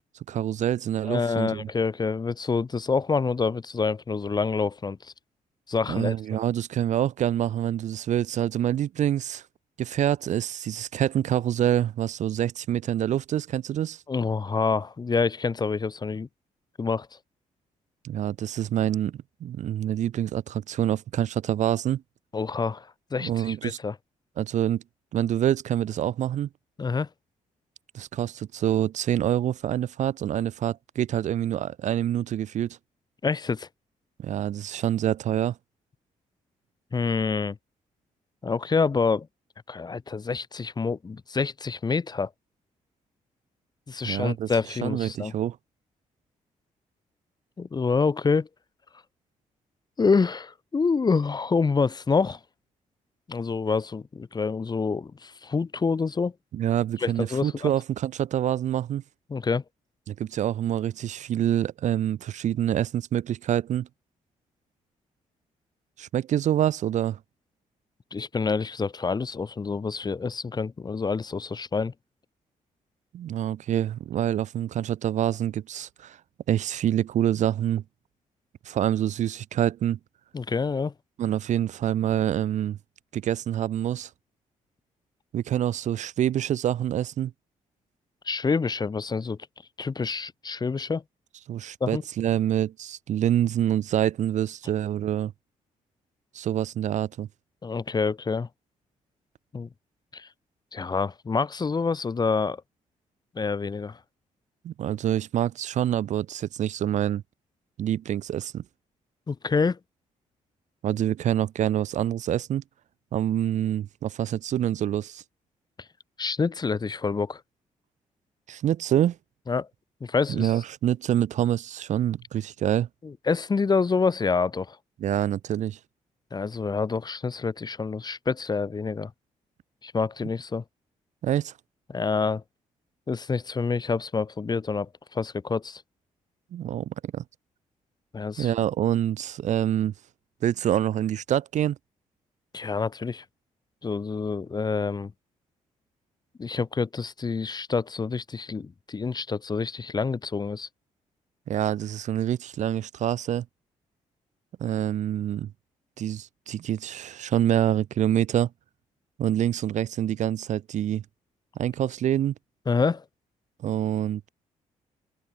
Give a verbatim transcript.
So Karussells in der Luft und Äh, so. okay, okay. Willst du das auch machen oder willst du da einfach nur so langlaufen und Sachen Äh, essen? ja, das können wir auch gern machen, wenn du das willst. Also mein Lieblingsgefährt ist dieses Kettenkarussell, was so sechzig Meter in der Luft ist. Kennst du das? Oha. Ja, ich kenn's, aber ich hab's noch nie gemacht. Ja, das ist mein, meine Lieblingsattraktion auf dem Cannstatter Wasen. Oha. sechzig Und das, Meter. also in- wenn du willst, können wir das auch machen. Aha. Das kostet so zehn Euro für eine Fahrt und eine Fahrt geht halt irgendwie nur eine Minute gefühlt. Echt jetzt? Ja, das ist schon sehr teuer. Hm. Okay, aber, ja, Alter, sechzig Mo sechzig Meter. Das ist Ja, schon das sehr ist viel, schon muss ich richtig sagen. hoch. Ja, okay. Äh, Um was noch? Also, was so, so Foodtour oder so? Ja, wir können Vielleicht eine hast du was Foodtour auf gemacht? dem Cannstatter Wasen machen. Okay. Da gibt's ja auch immer richtig viel ähm, verschiedene Essensmöglichkeiten. Schmeckt dir sowas oder? Ich bin ehrlich gesagt für alles offen, so was wir essen könnten. Also alles außer Schwein. Ah, okay, weil auf dem Cannstatter Wasen gibt's echt viele coole Sachen, vor allem so Süßigkeiten, Okay, ja. man auf jeden Fall mal ähm, gegessen haben muss. Wir können auch so schwäbische Sachen essen, Schwäbische, was sind so typisch schwäbische so Sachen? Spätzle mit Linsen und Seitenwürste oder sowas in der Art. Okay, okay. Ja, magst du sowas oder eher weniger? Also ich mag es schon, aber das ist jetzt nicht so mein Lieblingsessen. Okay. Also wir können auch gerne was anderes essen. Ähm, auf was hättest du denn so Lust? Schnitzel hätte ich voll Bock. Schnitzel? Ja. Ich weiß, Ja, ist, Schnitzel mit Pommes ist schon richtig geil. essen die da sowas? Ja, doch. Ja, natürlich. Ja, also, ja, doch, Schnitzel hätte ich schon Lust. Spätzle eher weniger. Ich mag die nicht so. Echt? Ja, ist nichts für mich. Hab's mal probiert und hab fast gekotzt. Oh mein Gott. Ja, ist, Ja, und ähm, willst du auch noch in die Stadt gehen? ja, natürlich. So, so, ähm, ich habe gehört, dass die Stadt so richtig, die Innenstadt so richtig langgezogen ist. Ja, das ist so eine richtig lange Straße. Ähm, die, die geht schon mehrere Kilometer. Und links und rechts sind die ganze Zeit die Einkaufsläden. Aha. Und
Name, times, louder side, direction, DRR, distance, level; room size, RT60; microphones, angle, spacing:
voice 1, 0.3-1.7 5.9-9.4 9.8-14.0 18.0-22.0 23.2-23.8 24.4-24.8 25.1-26.5 27.9-32.8 34.2-35.6 44.0-44.5 44.8-45.6 56.5-59.0 60.1-63.9 66.0-67.2 73.1-76.2 76.5-77.8 78.7-80.0 81.2-82.8 83.1-84.1 85.3-87.3 91.5-95.3 96.3-97.3 104.6-107.2 107.8-108.6 110.8-112.6 113.1-115.2 118.5-119.2 120.3-122.9 125.0-125.8 131.2-131.5 136.5-137.2 138.4-139.9 140.4-141.8 151.5-153.5 154.6-155.5 156.0-158.5 159.2-161.0 161.6-162.3 163.6-164.3, right 11 dB, 60° right, 0.4 m, -26 dB
voice 2, 1.0-5.1 5.7-6.1 14.1-16.3 16.8-17.1 22.3-24.0 26.8-27.1 33.2-33.7 36.9-37.6 38.4-39.3 39.7-42.3 43.9-45.3 47.6-48.5 50.0-52.4 53.3-56.3 57.0-57.7 59.3-59.6 68.1-71.9 80.3-80.9 88.2-89.4 89.8-91.0 91.8-92.0 97.6-98.5 99.5-99.7 100.1-100.3 100.7-102.6 103.3-104.0 109.3-109.8 116.2-117.4 119.5-119.7 120.0-120.5 123.0-124.8 126.3-129.1 129.8-130.6 131.9-132.4 133.1-135.8 138.1-138.5 142.5-143.2 143.8-145.1 146.4-150.7 162.7-163.0, left 4 dB, 30° left, 0.7 m, -27 dB
open air
cardioid pair, 70°, 14 cm